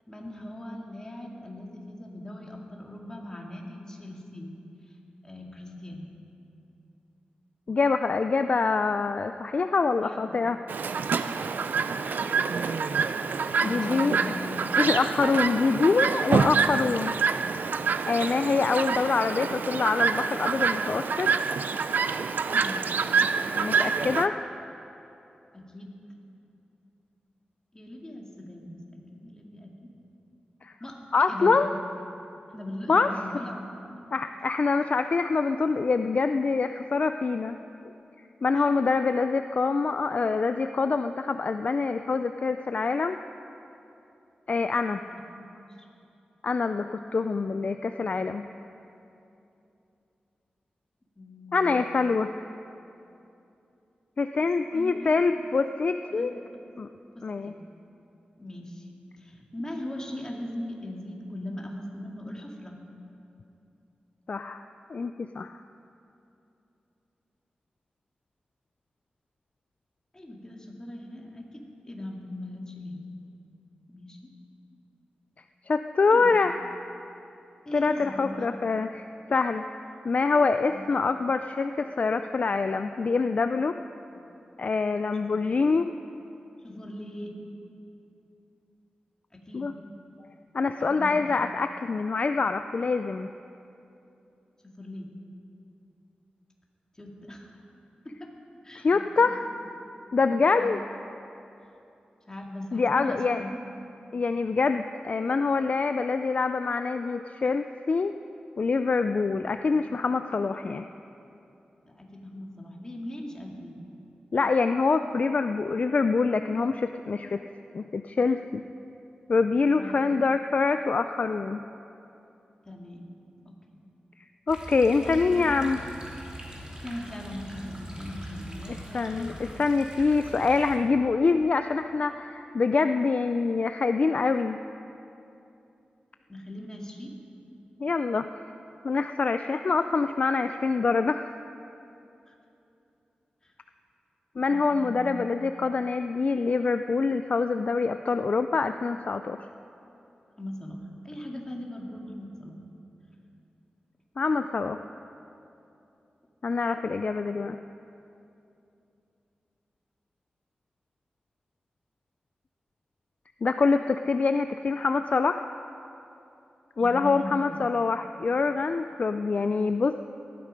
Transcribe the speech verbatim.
من هو اللاعب الذي فاز بدوري أبطال أوروبا مع نادي تشيلسي؟ آه كريستيانو. إجابة خ- إجابة صحيحة ولا خاطئة؟ دي دي الآخرون دي دي الآخرون. آه ما هي أول دولة عربية تطل على البحر الأبيض المتوسط؟ متأكدة؟ أكيد يا ليبيا يا السودان، بس أكيد ليبيا أكيد. ما إيه ده؟ أصلا إحنا بنل... إحنا مصر بنطل على إح- احنا مش عارفين، احنا بنطل يا بجد يا خسارة فينا. من هو المدرب الذي قام آه، الذي قاد منتخب اسبانيا للفوز بكأس العالم؟ آه، انا انا اللي قدتهم لكأس العالم. انا يا سلوى فيسنتي ستيفن سيل بوسيكي. ديل م- ماشي. بوسكيتي. ماشي. ما هو الشيء الذي يزيد كلما أخذت منه الحفرة؟ صح، انتي صح. أيوة كده الشطارة يعني أكيد. إيه ده ما جاتش ليه؟ ماشي. دوري. شطورة. إيه طلعت اسم الحفرة فعلا. سهل. ما هو اسم اكبر شركة سيارات في العالم؟ بي ام دبليو، آه، شوفرليه. لامبورجيني. شوفرليه أكيد. انا السؤال ده عايزة اتأكد منه، عايزة اعرفه لازم. شوفرليه. تويوتا. تويوتا. ده بجد. مش عارفة بس دي أج... هحسبها يعني شوفرليه. يعني بجد. آه، من هو اللاعب الذي لعب مع نادي تشيلسي وليفربول؟ اكيد مش محمد صلاح يعني. لا أكيد محمد صلاح. ليه ليه مش أكيد؟ لا يعني هو في ليفربول ليفربول لكن هو مش في... مش في, في تشيلسي. روبيلو اه فاندرفارت واخرون. تمام. أوكي. اوكي انت مين يا عم؟ كانت لعبة ممتعة جدا الحقيقة. استنى استنى في سؤال هنجيبه ايزي عشان احنا بجد يعني خايبين قوي. نخليه من عشرين. يلا ونخسر عشرين، احنا اصلا مش معانا عشرين درجة. من هو المدرب الذي قاد نادي ليفربول للفوز بدوري ابطال اوروبا ألفين وتسعتاشر؟ محمد صلاح. أي حاجة فيها ليفربول محمد صلاح. محمد صلاح. هنعرف الاجابة دلوقتي. ده كله بتكتبي يعني هتكتبي محمد صلاح ولا هو يورجن محمد كلوب. صلاح؟ يورغن كلوب يعني. بص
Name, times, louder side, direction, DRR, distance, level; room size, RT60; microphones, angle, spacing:
voice 1, 0.1-4.5 5.2-6.1 10.0-10.4 13.5-14.4 22.4-22.9 25.5-26.1 27.7-29.9 30.8-31.0 31.3-31.6 32.5-33.9 38.6-38.7 45.1-45.6 51.2-51.7 54.4-54.5 54.7-55.2 56.1-56.6 57.1-57.6 58.4-58.9 59.2-62.8 70.1-73.0 73.9-74.3 76.1-76.4 77.7-78.5 80.7-81.0 85.3-85.4 86.6-87.4 89.3-89.8 90.8-91.2 94.6-95.1 97.0-97.6 98.0-98.3 98.6-99.5 100.3-100.7 102.3-103.6 109.2-109.6 110.9-111.0 111.8-113.8 119.8-120.1 122.7-123.1 123.5-123.8 125.0-125.5 126.8-129.6 136.3-137.2 142.3-142.4 143.4-143.5 144.5-145.2 150.4-152.6 166.8-167.6, left 1 dB, 20° left, 0 dB, 2.2 m, -40 dB
voice 2, 7.7-10.6 13.6-14.2 14.8-17.5 18.1-21.3 23.5-24.4 30.6-30.7 31.1-31.7 32.9-33.1 34.1-37.6 38.4-43.2 44.5-45.0 46.4-48.5 51.5-52.3 54.2-56.3 56.8-56.9 57.2-57.5 64.3-64.6 64.9-65.6 75.7-76.5 77.7-83.8 84.6-85.9 89.5-89.7 90.5-93.3 98.8-99.4 100.1-100.8 102.7-103.4 104.1-108.1 108.6-110.9 114.3-117.4 117.7-118.6 119.3-121.6 124.5-125.8 128.9-134.6 137.8-138.3 138.8-141.4 144.4-149.4 154.2-154.8 156.4-157.6 163.4-165.5 166.8-170.1, left 4 dB, 50° left, 9 dB, 0.4 m, -25 dB
Chirp tweet, 10.7-24.3, right 5 dB, 85° right, 0.5 m, -27 dB
sound 1, 124.5-130.8, equal, 25° right, 2.9 m, -42 dB
18.5 x 13.0 x 5.2 m, 2.8 s
wide cardioid pair, 105°, 3 cm